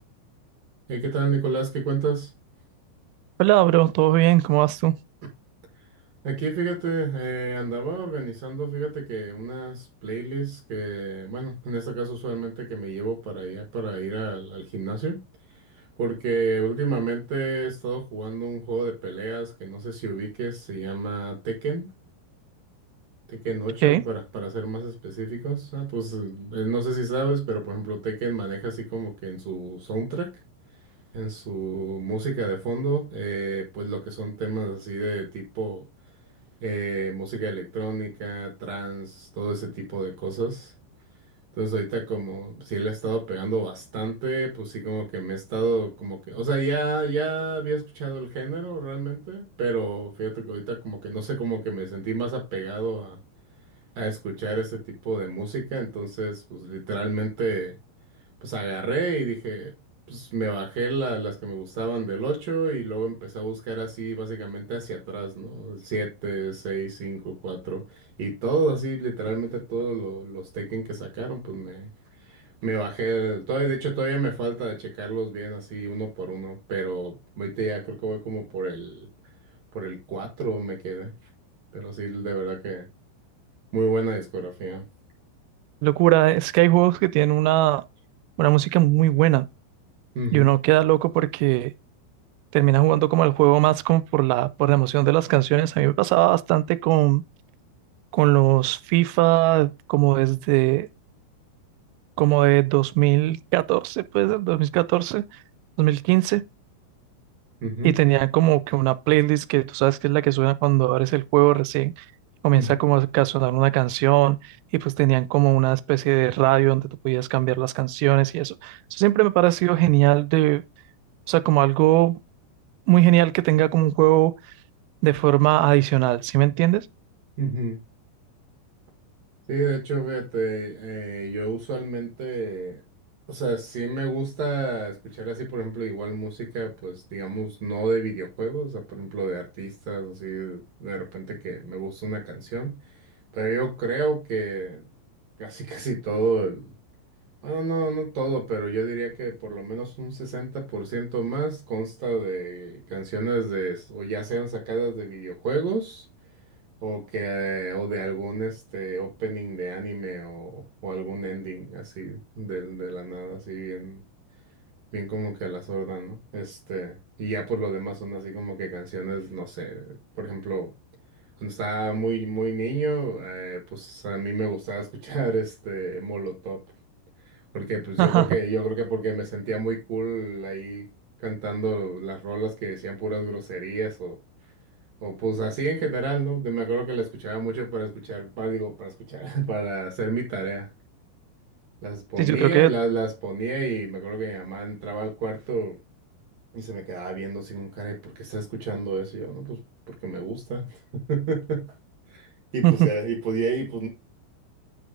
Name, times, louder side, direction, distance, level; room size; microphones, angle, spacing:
voice 1, 0.9-2.3 6.2-15.2 15.7-21.9 23.3-30.3 31.1-35.8 36.6-40.7 41.6-53.2 54.0-57.8 58.4-59.7 60.1-71.9 72.3-79.1 79.7-81.1 81.7-82.9 83.7-84.8 90.1-90.6 107.6-108.0 112.5-112.8 127.4-127.8 129.5-132.8 133.3-142.8 143.3-144.9 145.4-146.7 147.4-156.1 156.8-164.0 164.9-170.7 171.4-176.6 177.5-180.9 181.2-184.2 185.0-190.7 191.8-195.8 196.5-199.6 199.9-201.7 202.1-203.9, right 4 dB, 60° right, 2.4 m, -29 dB
voice 2, 3.4-5.0 23.8-24.0 85.8-87.8 88.4-89.5 90.3-91.7 92.5-97.3 98.1-100.9 102.2-105.3 105.8-106.4 107.8-111.9 112.4-114.5 114.7-120.6 121.3-122.2 122.9-124.3 125.0-126.9 178.0-178.3 192.2-192.7 202.6-202.9, right 19 dB, 90° right, 3.3 m, -19 dB
9.6 x 3.6 x 5.1 m
omnidirectional pair, 5.9 m